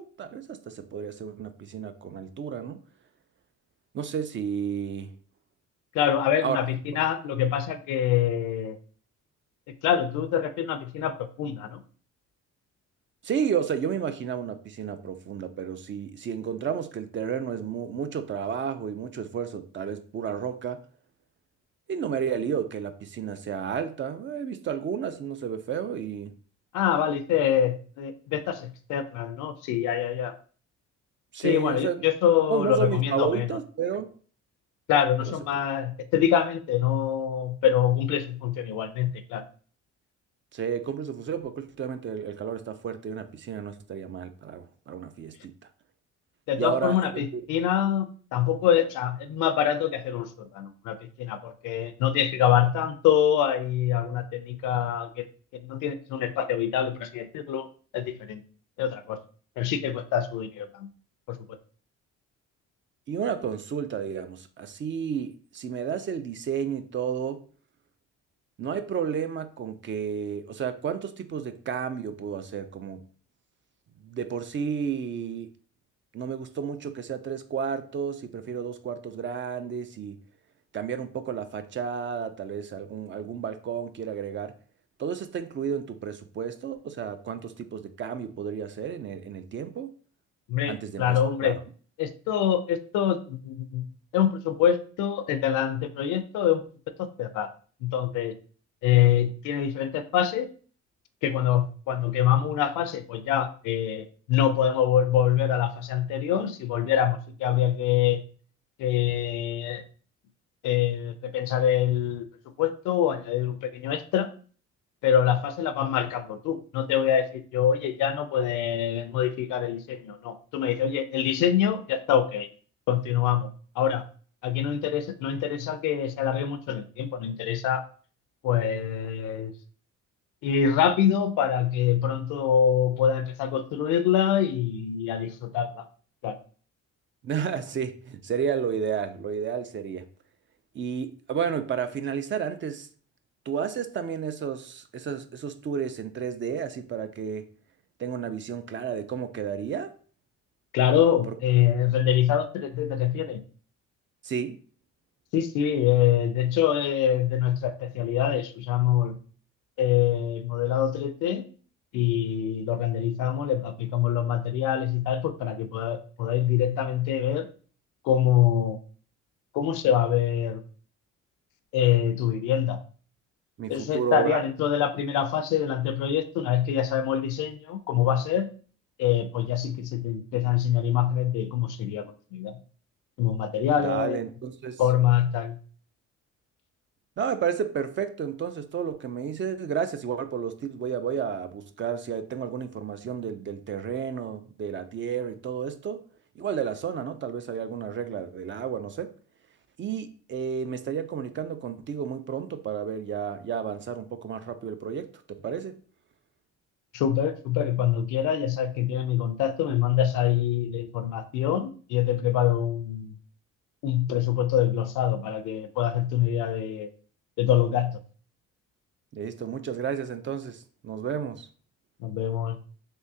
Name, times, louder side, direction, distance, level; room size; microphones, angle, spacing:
voice 1, 0.0-2.8 3.9-5.1 6.4-6.6 13.2-20.8 21.9-26.3 31.3-32.0 32.5-34.1 35.3-35.4 40.5-45.5 46.6-47.4 63.1-67.4 68.6-73.0 74.0-75.5 76.1-80.2 80.7-84.5 85.0-89.9 90.7-91.5 137.2-140.1 140.7-142.9 143.5-147.5 148.0-150.0 151.3-151.4 154.2-154.6 173.6-174.4 183.8-184.8 187.2-196.0 196.4-199.1 199.8-205.8 219.1-221.5, right 7 dB, 40° right, 0.4 m, -31 dB
voice 2, 5.9-8.8 9.8-11.8 26.7-30.3 31.4-33.6 34.9-39.4 46.5-48.1 48.3-55.3 55.5-57.7 57.9-58.4 58.8-59.2 59.6-60.9 61.3-61.4 90.5-91.6 92.0-93.9 94.1-96.6 97.0-97.5 97.8-98.3 98.8-100.5 101.2-108.3 108.8-109.8 110.6-112.3 112.6-114.3 115.0-122.5 122.9-123.5 123.8-124.0 124.4-127.8 128.4-129.5 130.4-135.8 136.2-136.4 150.7-153.4 155.3-159.2 159.8-161.5 161.9-167.5 168.0-168.8 169.5-170.6 171.7-172.8 173.7-178.5 179.0-182.6 183.2-184.2 184.8-185.6 206.9-213.2 213.8-216.9 217.4-218.0 222.0-222.6, left 10 dB, 85° left, 0.5 m, -25 dB
3.5 x 2.6 x 2.7 m
cardioid pair, 90°, 30 cm